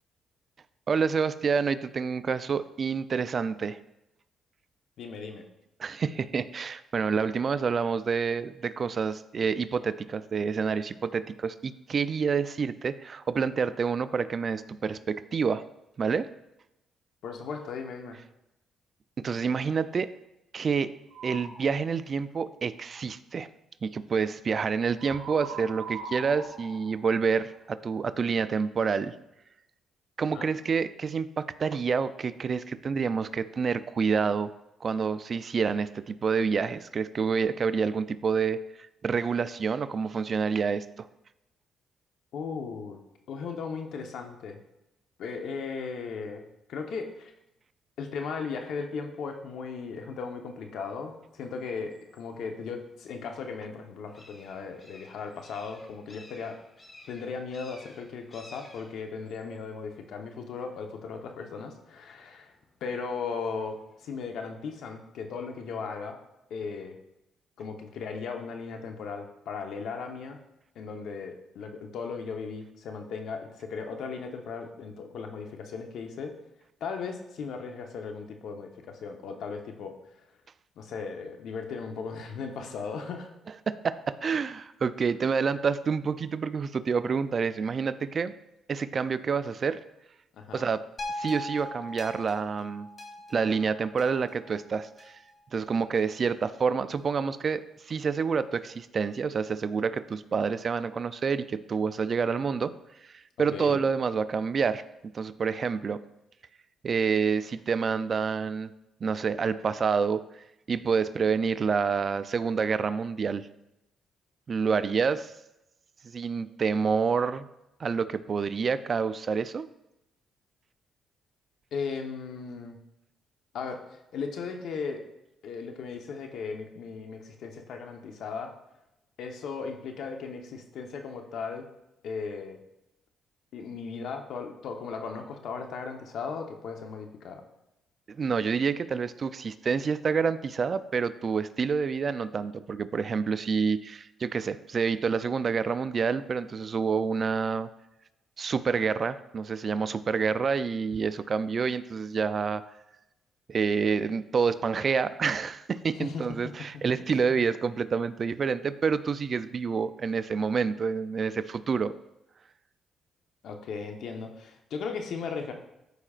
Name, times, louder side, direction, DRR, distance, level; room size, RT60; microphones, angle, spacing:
voice 1, 0.9-3.8 5.8-15.6 16.0-16.3 19.2-20.1 20.5-20.9 21.2-23.5 23.8-29.1 30.2-34.5 34.8-38.6 39.0-41.1 83.7-88.3 88.7-89.8 90.5-90.8 91.2-92.9 93.3-95.1 95.5-102.7 103.0-104.8 105.1-106.0 106.8-108.7 109.0-110.2 110.7-113.5 114.5-115.3 116.0-117.5 117.8-119.7 138.2-147.7 148.4-152.6 153.5-161.9, right 5 dB, 45° right, 14 dB, 0.4 m, -28 dB
voice 2, 5.0-5.5 17.2-18.2 30.3-30.5 42.3-43.0 43.3-44.6 45.2-46.4 46.7-47.3 48.0-56.6 57.1-62.5 62.8-66.2 66.5-67.0 67.6-70.4 70.7-76.3 76.8-79.9 80.8-83.3 90.3-90.7 103.5-103.8 121.7-122.8 123.5-123.8 124.1-125.0 125.4-128.5 129.2-131.7 132.0-132.6 133.5-137.4 156.0-156.2 157.2-157.4 163.4-165.5, left 5 dB, 75° left, 4 dB, 0.9 m, -37 dB
sound 1, 21.1-21.7 25.0-27.7, right 4 dB, 80° right, 1.1 m, -41 dB
sound 2, 51.0-64.8, left 1 dB, 30° left, 1.5 m, -57 dB
sound 3, 91.0-95.3 96.0-96.1, left 1 dB, 45° left, 1.9 m, -40 dB
13.0 x 4.9 x 2.4 m, 0.91 s
cardioid pair, 90°, 0 cm